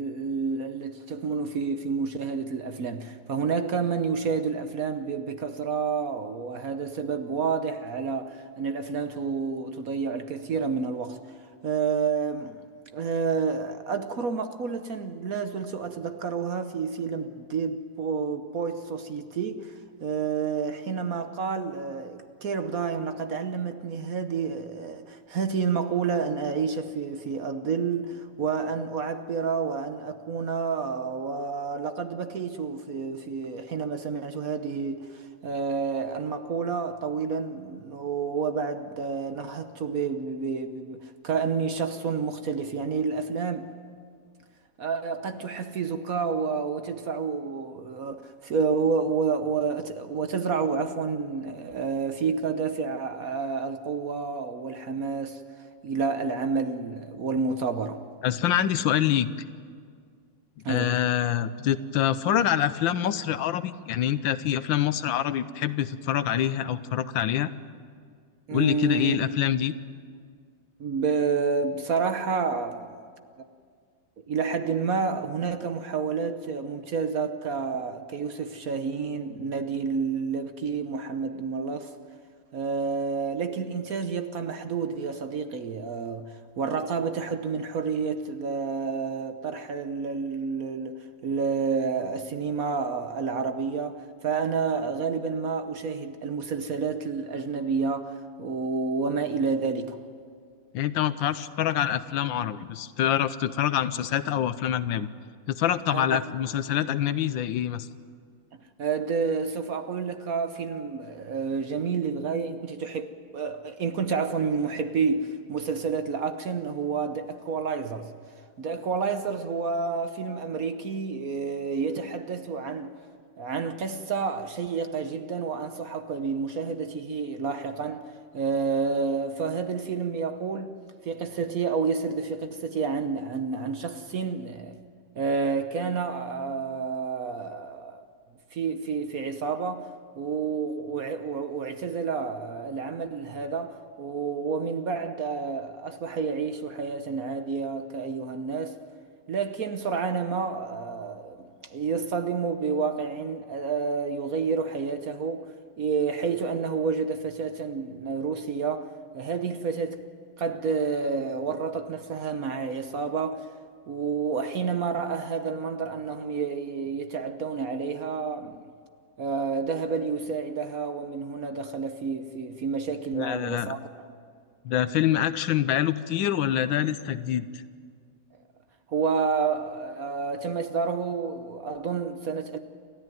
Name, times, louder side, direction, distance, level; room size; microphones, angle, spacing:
voice 1, 0.0-11.2 11.6-12.6 12.9-19.7 20.0-43.7 44.8-55.4 55.8-58.0 60.6-61.0 68.5-69.2 70.8-72.9 74.3-81.9 82.5-100.0 105.9-106.2 108.8-118.1 118.6-122.9 123.4-128.1 128.3-130.7 131.0-134.8 135.2-138.0 138.5-139.9 140.2-148.8 149.3-155.5 155.8-158.9 159.1-160.0 160.4-163.4 163.9-168.6 169.2-173.8 178.9-182.6, right 5 dB, 55° right, 1.2 m, -29 dB
voice 2, 58.2-59.3 60.7-67.5 68.5-69.7 100.7-105.1 105.5-107.9 173.1-173.7 174.6-177.6, left 11 dB, 80° left, 1.5 m, -26 dB
29.5 x 13.5 x 9.3 m
omnidirectional pair, 2.1 m